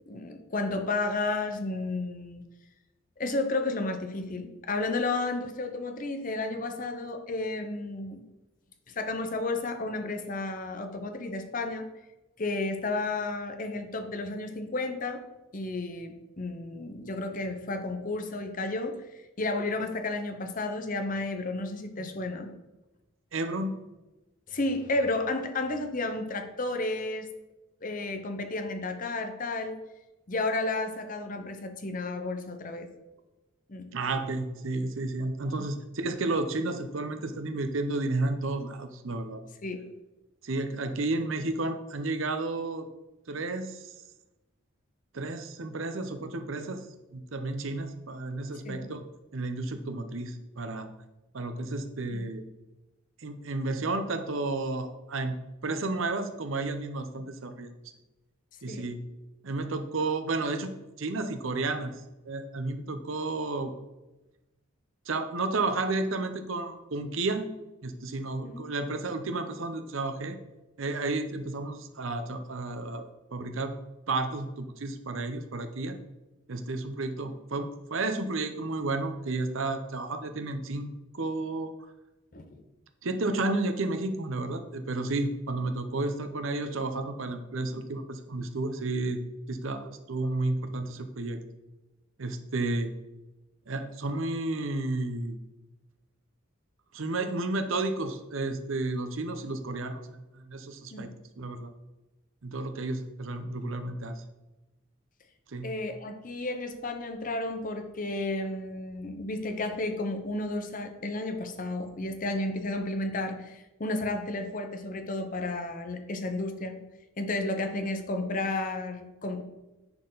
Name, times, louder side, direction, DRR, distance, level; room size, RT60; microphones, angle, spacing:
voice 1, 0.1-2.4 3.2-8.2 8.9-11.9 12.4-15.2 15.5-22.5 24.5-27.3 27.8-29.7 30.3-32.9 33.7-33.9 35.6-35.7 39.6-39.9 48.6-48.9 52.1-52.2 58.7-58.9 68.4-68.7 82.3-82.6 100.9-101.1 105.6-116.8 117.2-119.4, left 2 dB, 40° left, 7 dB, 0.8 m, -32 dB
voice 2, 23.3-23.9 33.9-39.4 40.4-42.9 43.3-43.9 45.1-46.9 47.1-49.0 49.3-50.9 51.3-52.4 53.2-55.4 55.6-57.7 58.6-59.0 59.4-62.0 62.3-63.7 65.1-67.5 67.8-70.4 70.8-73.8 74.1-76.0 76.5-80.9 81.1-81.7 83.0-89.2 89.5-91.4 92.2-93.0 93.7-95.4 96.9-101.7 102.4-104.2 105.5-105.7, right 2 dB, 70° right, 8 dB, 0.7 m, -32 dB
9.8 x 4.5 x 3.9 m, 1.0 s
head